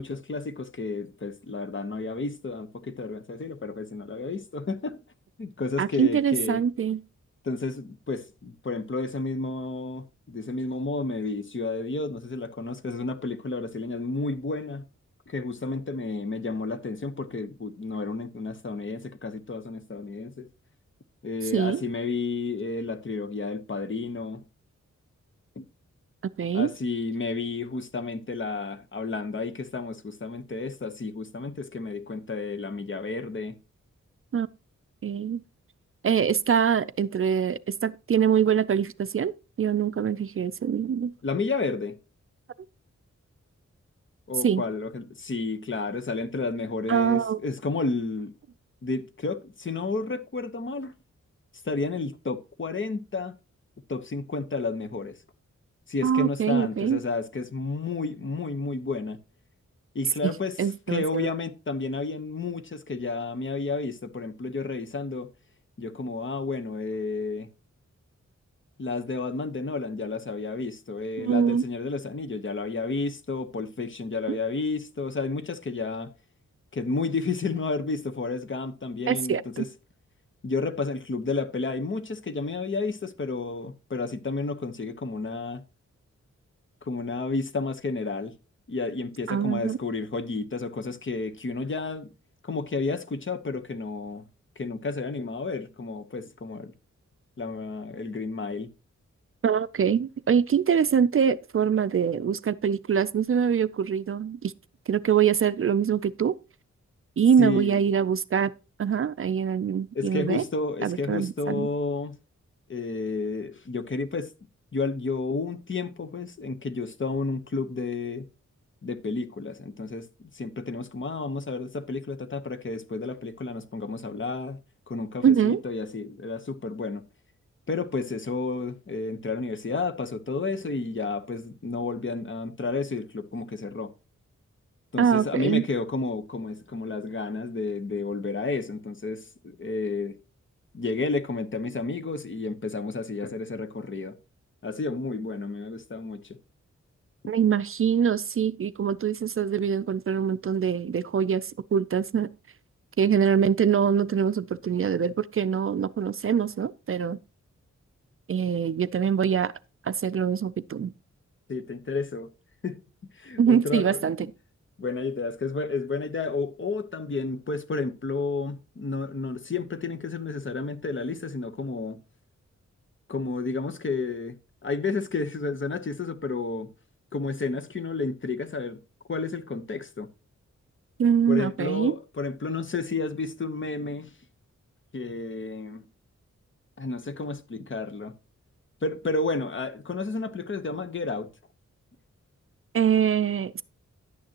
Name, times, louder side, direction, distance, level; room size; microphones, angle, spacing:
voice 1, 0.0-5.0 5.4-6.6 7.4-14.8 15.3-20.5 21.2-24.4 25.6-25.7 26.5-33.6 41.2-42.0 44.3-48.3 48.8-50.9 51.6-53.3 53.9-55.1 55.9-59.2 59.9-60.6 60.9-65.3 65.8-67.5 68.8-76.1 76.7-79.7 80.4-85.6 86.8-88.4 88.7-92.1 92.4-94.3 94.6-96.7 97.4-98.7 107.4-107.8 109.9-112.2 112.7-114.3 114.7-118.3 118.8-120.1 120.3-124.6 124.9-127.0 127.7-133.9 134.9-140.2 140.7-144.2 144.6-146.4 161.5-162.3 162.6-162.8 163.1-164.0 164.8-172.0 173.1-174.4 174.6-176.7 177.1-178.8 179.1-180.1 181.3-184.1 184.9-185.8 186.8-188.1 188.8-191.3, left 3 dB, 45° left, 1.0 m, -31 dB
voice 2, 5.8-7.0 21.5-21.8 26.4-26.7 34.3-34.5 35.0-35.4 36.0-41.1 44.4-44.6 46.9-47.4 56.0-57.0 60.2-60.3 60.6-61.3 71.2-71.6 74.3-74.4 79.1-79.7 89.3-89.8 99.4-104.5 104.9-106.4 107.2-108.5 108.8-110.4 110.8-111.7 125.2-125.6 135.0-135.6 147.3-152.3 153.0-157.2 158.3-159.5 159.8-160.9 163.4-164.3 181.0-181.9 192.7-193.6, right 7 dB, 50° right, 0.4 m, -24 dB
11.0 x 9.1 x 2.9 m
wide cardioid pair, 155°, 29 cm